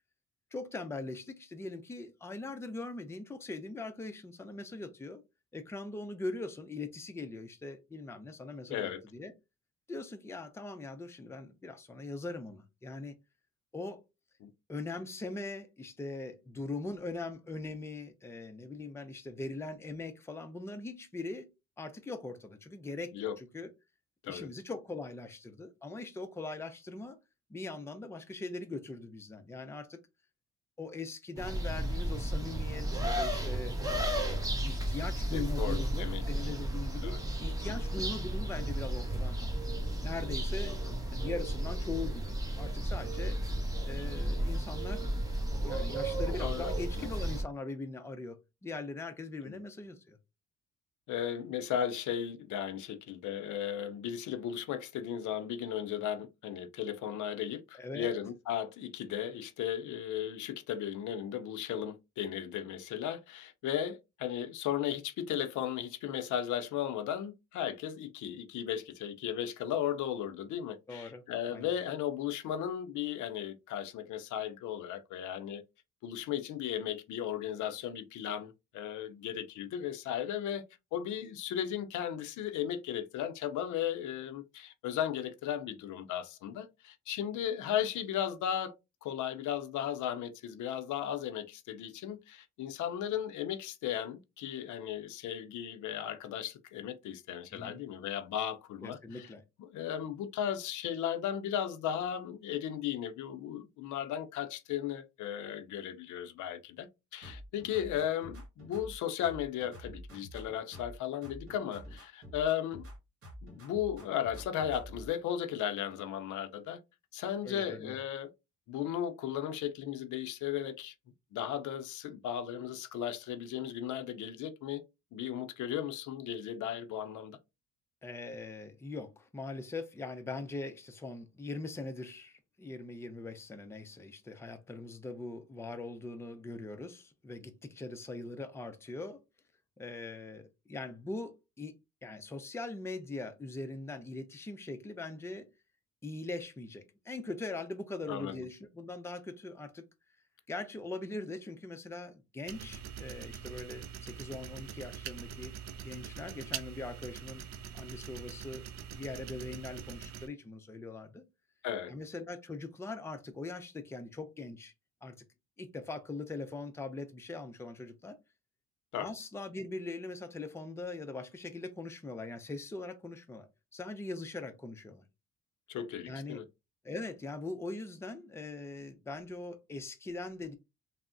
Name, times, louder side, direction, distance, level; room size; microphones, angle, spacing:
voice 1, 0.5-5.2 5.5-9.3 9.9-13.2 13.7-14.0 14.7-21.5 21.8-23.7 24.2-27.2 27.5-30.0 30.8-34.3 34.6-39.5 40.0-40.8 41.1-43.4 43.8-45.1 45.6-50.2 57.7-58.1 70.9-71.2 71.5-71.7 97.5-97.8 98.8-99.4 117.4-118.0 128.0-139.2 139.8-141.8 142.0-145.5 146.0-149.8 150.5-157.5 157.7-158.7 158.9-161.2 161.9-164.7 165.0-165.2 165.6-168.2 169.0-175.0 176.1-176.4 176.8-180.6, left 3 dB, 10° left, 0.4 m, -41 dB
voice 2, 8.7-9.0 14.4-14.5 23.1-23.4 24.2-24.5 35.3-36.2 37.0-37.2 37.6-37.8 46.4-47.1 49.4-49.6 51.1-75.6 76.0-80.6 80.9-88.7 89.0-99.3 99.7-106.9 107.1-112.8 113.4-116.8 117.1-118.3 118.7-120.9 121.3-124.8 125.1-127.4 148.1-148.4 161.6-161.9 168.9-169.1 175.7-176.4, left 10 dB, 75° left, 0.5 m, -36 dB
sound 1, 31.4-47.4, right 1 dB, 10° right, 0.8 m, -33 dB
sound 2, 107.2-109.0 109.2-111.0 111.2-113.0 113.2-115.1, equal, 50° right, 1.4 m, -48 dB
sound 3, 152.5-160.3, right 8 dB, 65° right, 0.5 m, -44 dB
3.3 x 2.0 x 2.4 m
cardioid pair, 90°, 30 cm